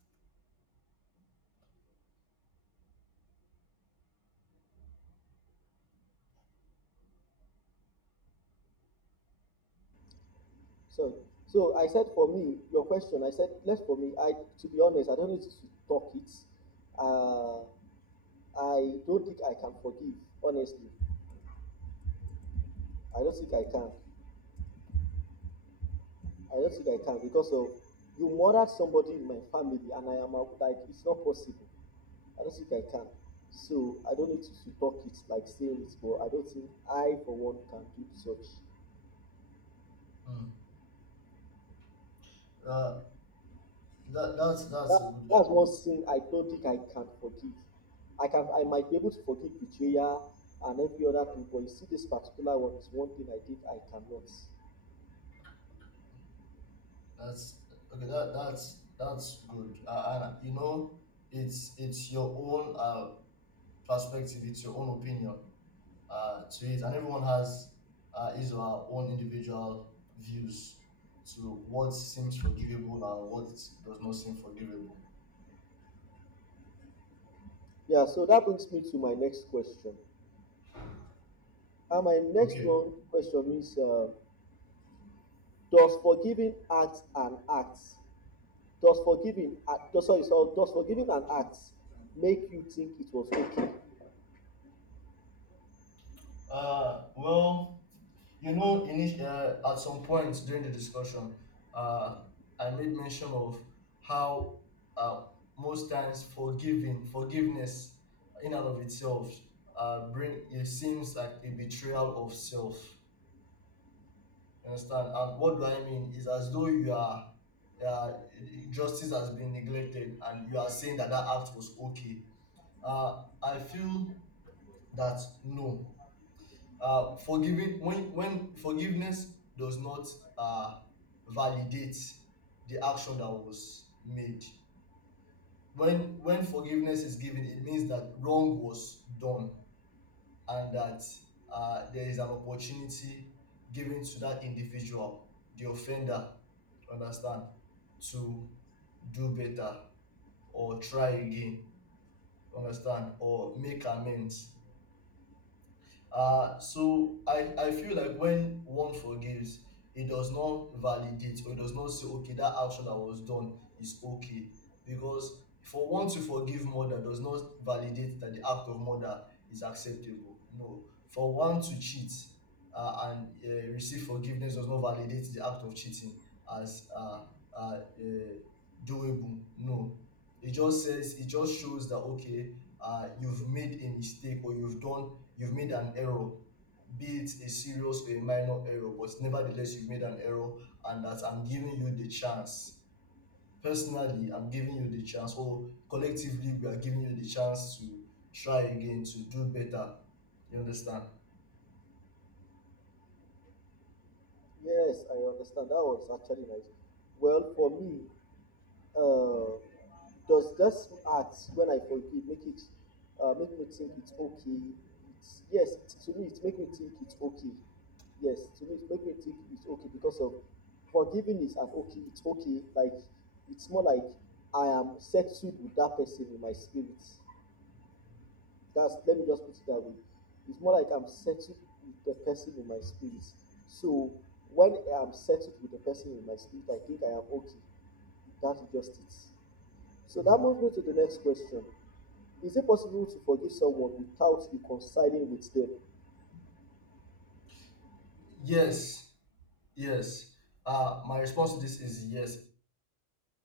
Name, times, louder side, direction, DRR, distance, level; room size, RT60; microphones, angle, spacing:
voice 1, 11.5-15.4 15.9-16.0 16.3-16.4 17.0-17.7 18.5-20.1 20.4-20.9 23.1-23.9 26.5-27.7 28.2-30.8 31.0-31.4 32.4-33.1 33.5-34.4 34.8-34.9 35.3-37.9 38.2-38.6 44.9-45.0 45.3-47.5 48.2-49.5 49.8-50.2 50.6-54.4 72.4-72.5 77.9-80.0 81.9-84.1 85.7-87.9 88.8-91.7 92.1-94.1 204.6-206.6 207.2-208.1 208.9-209.6 209.9-212.7 213.2-214.7 215.2-215.7 216.1-216.9 217.2-217.5 218.2-219.3 219.6-219.8 220.0-220.3 220.9-222.9 223.6-224.0 224.5-227.2 228.7-229.4 229.7-230.0 230.5-231.3 231.8-233.3 233.7-234.1 234.5-235.4 235.9-237.4 238.4-239.2 240.1-241.6 242.4-245.7, right 1 dB, 5° left, 7 dB, 1.2 m, -30 dB
voice 2, 42.2-43.0 44.1-45.3 55.4-55.5 57.2-60.9 61.3-63.1 63.9-65.4 66.1-67.7 68.1-69.8 70.2-70.7 71.3-75.0 80.7-81.1 82.4-82.7 96.5-97.7 98.4-101.3 101.7-102.2 102.6-103.6 104.0-104.6 105.0-105.3 105.6-107.9 108.3-109.4 109.7-112.9 114.6-117.3 117.8-122.2 122.8-124.1 124.9-125.8 126.8-129.3 129.5-130.8 131.3-132.1 132.6-134.5 135.7-139.5 140.5-141.2 141.5-143.2 143.7-145.2 145.5-146.3 146.9-147.5 148.0-148.5 149.0-149.8 150.5-151.6 152.5-154.5 155.9-159.6 159.9-163.5 163.8-164.4 164.8-165.3 165.6-169.2 169.5-170.8 171.1-172.3 172.7-176.1 176.5-177.2 177.5-178.4 178.8-179.9 180.4-182.5 182.8-186.3 186.9-190.5 190.8-192.7 193.6-198.0 198.3-199.9 200.5-201.1 240.2-240.4 247.5-247.7 248.2-249.0 249.8-250.3 250.7-252.4, left 2 dB, 75° left, -1 dB, 7.4 m, -34 dB
19.5 x 11.5 x 6.1 m, 0.39 s
omnidirectional pair, 1.2 m